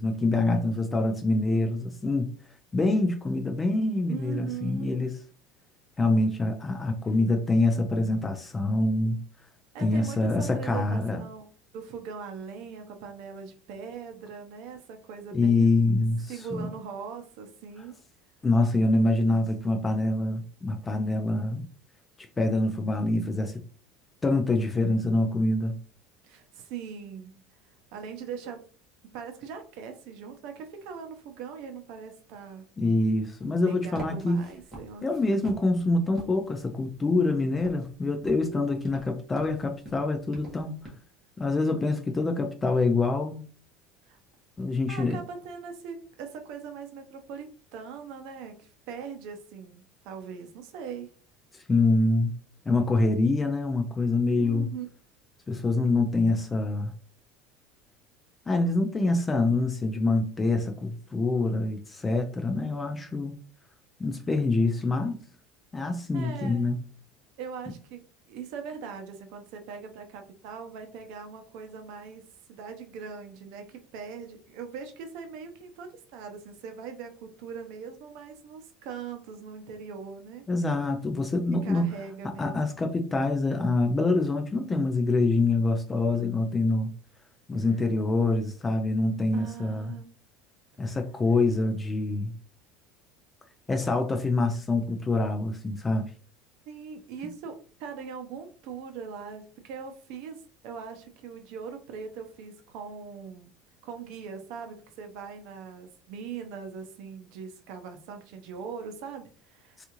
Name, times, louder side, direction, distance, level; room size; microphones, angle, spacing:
voice 1, 0.0-2.3 2.7-5.2 6.0-9.2 9.8-11.2 15.3-16.7 18.4-21.6 22.4-23.6 24.2-25.7 32.8-34.5 35.0-40.7 41.4-43.4 44.6-45.2 51.7-52.3 52.7-54.7 55.5-56.9 58.5-63.3 64.0-65.2 65.7-66.8 80.5-81.8 82.4-86.9 87.5-89.9 90.8-92.3 93.7-96.1 109.8-109.9, left 2 dB, 15° left, 0.3 m, -25 dB
voice 2, 4.1-5.0 9.7-11.5 11.7-15.7 16.3-18.0 26.2-27.4 27.9-28.6 29.1-32.7 33.6-35.1 44.1-44.2 44.9-51.1 54.4-54.9 66.1-66.6 67.4-72.2 72.5-80.4 81.6-82.6 89.3-90.1 90.8-91.0 96.7-103.5 103.8-109.9, right 6 dB, 55° right, 0.6 m, -41 dB
sound 1, 33.9-40.9, right 1 dB, 15° right, 1.1 m, -47 dB
3.6 x 2.4 x 2.9 m
cardioid pair, 170°, 0 cm